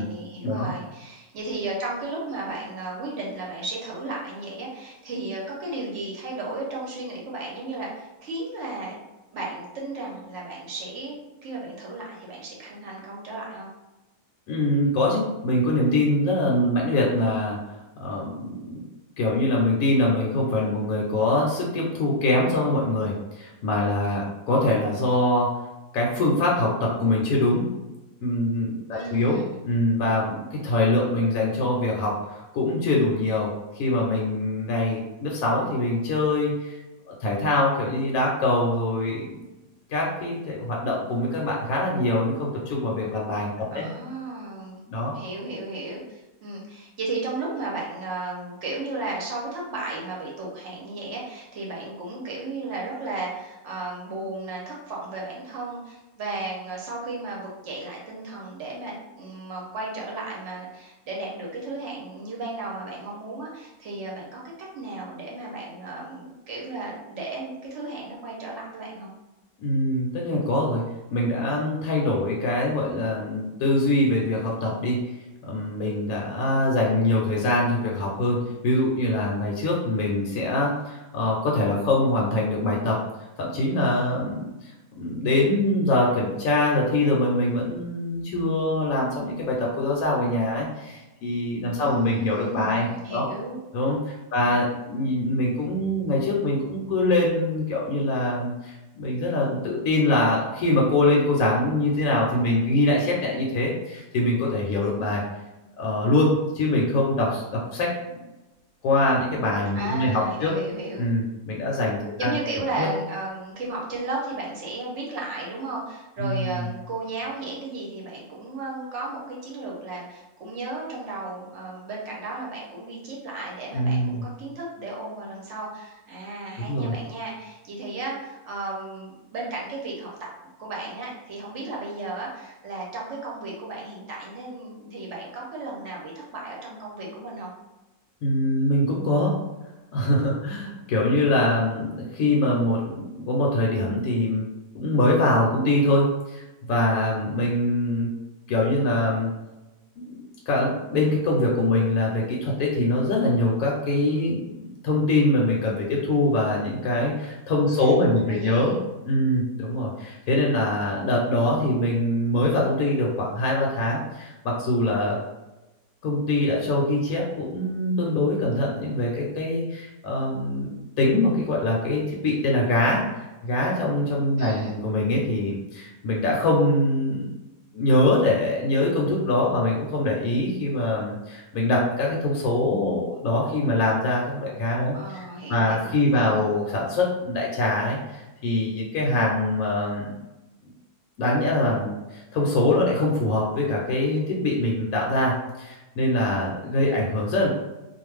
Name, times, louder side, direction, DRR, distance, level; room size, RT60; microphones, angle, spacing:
voice 1, 0.0-9.0 9.3-13.7 28.9-29.6 43.7-44.8 45.0-69.1 91.8-93.6 94.4-94.6 109.8-111.1 112.2-130.3 130.6-137.5 157.8-158.8 174.4-174.8 184.9-186.5, right 2 dB, 60° right, -2 dB, 0.9 m, -34 dB
voice 2, 14.5-18.8 19.2-25.6 25.9-27.7 28.2-29.4 29.6-36.8 37.1-39.4 39.9-43.8 44.9-45.2 69.6-75.1 75.4-83.0 83.4-93.3 93.7-105.2 105.8-107.9 108.8-110.5 111.0-112.3 112.8-112.9 116.2-116.7 123.7-124.2 126.6-126.9 138.2-139.3 139.9-148.2 148.5-149.3 150.0-150.2 150.5-158.8 159.0-165.2 166.0-170.7 171.0-177.3 177.7-190.1 191.2-197.5, left 1 dB, 75° left, -2 dB, 1.0 m, -23 dB
2.5 x 2.2 x 3.2 m, 1.0 s
omnidirectional pair, 1.5 m